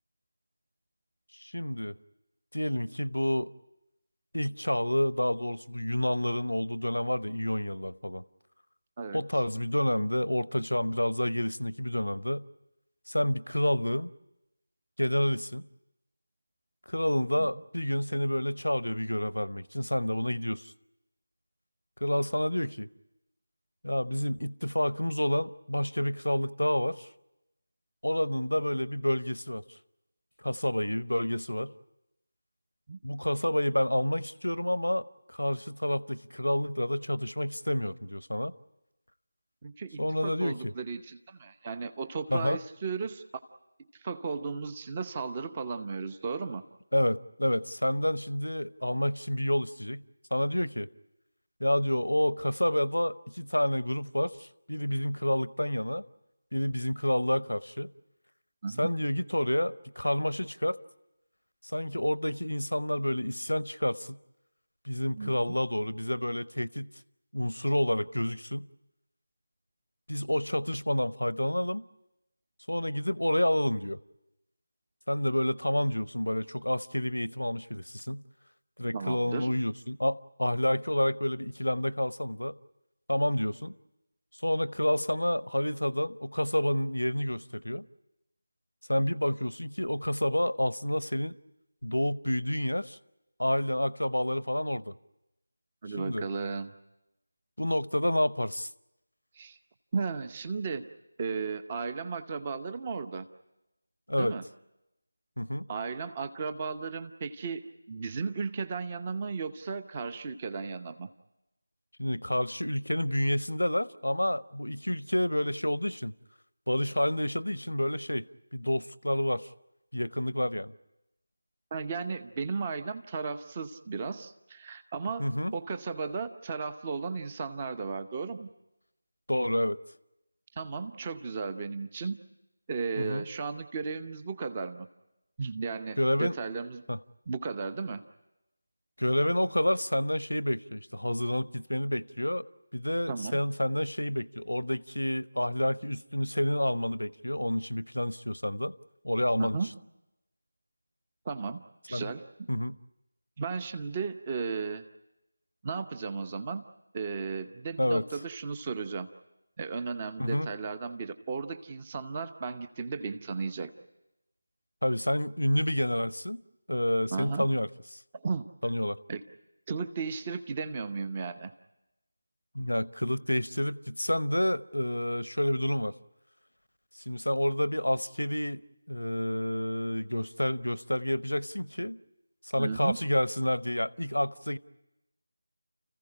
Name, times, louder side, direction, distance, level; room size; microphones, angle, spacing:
voice 1, 1.4-2.0 2.5-3.5 4.3-8.2 9.1-12.5 13.1-14.1 15.0-15.7 16.9-20.7 22.0-22.9 23.8-27.1 28.0-29.6 30.4-31.7 33.0-38.5 40.0-40.7 42.3-42.6 46.9-50.0 50.3-50.9 51.6-56.0 56.5-57.9 58.8-60.8 61.7-64.2 64.8-66.9 67.3-68.7 70.1-71.8 72.7-74.0 75.1-78.2 78.8-82.6 83.1-83.7 84.4-87.8 88.9-91.3 91.8-93.0 93.4-94.9 96.0-96.3 97.6-98.7 104.1-104.3 105.4-105.7 112.0-116.1 116.7-118.3 118.5-119.5 119.9-120.7 125.2-125.5 129.3-129.8 133.0-133.2 136.0-136.4 136.9-137.0 139.0-142.5 142.7-148.7 149.0-149.6 151.9-152.1 152.5-152.8 157.8-158.1 160.2-160.5 164.8-166.4 166.7-168.0 168.6-169.0 172.5-176.0 177.1-178.6 178.9-182.0 182.5-184.6, left 1 dB, 85° left, 0.8 m, -29 dB
voice 2, 39.6-43.2 43.9-46.6 58.6-58.9 65.2-65.4 78.9-79.5 95.8-96.7 99.3-99.6 99.9-100.8 101.2-103.3 104.2-104.4 105.7-111.1 121.7-125.2 125.5-128.5 130.5-132.2 132.7-134.9 135.4-136.9 137.3-138.0 143.1-143.4 149.3-149.7 151.2-152.3 153.4-154.8 155.6-156.6 156.9-159.1 159.6-163.7 167.1-167.5 168.1-168.5 169.1-169.2 169.7-171.5 182.6-183.0, right 4 dB, 25° right, 0.8 m, -35 dB
30.0 x 15.5 x 9.9 m
figure-of-eight pair, 165°, 0 cm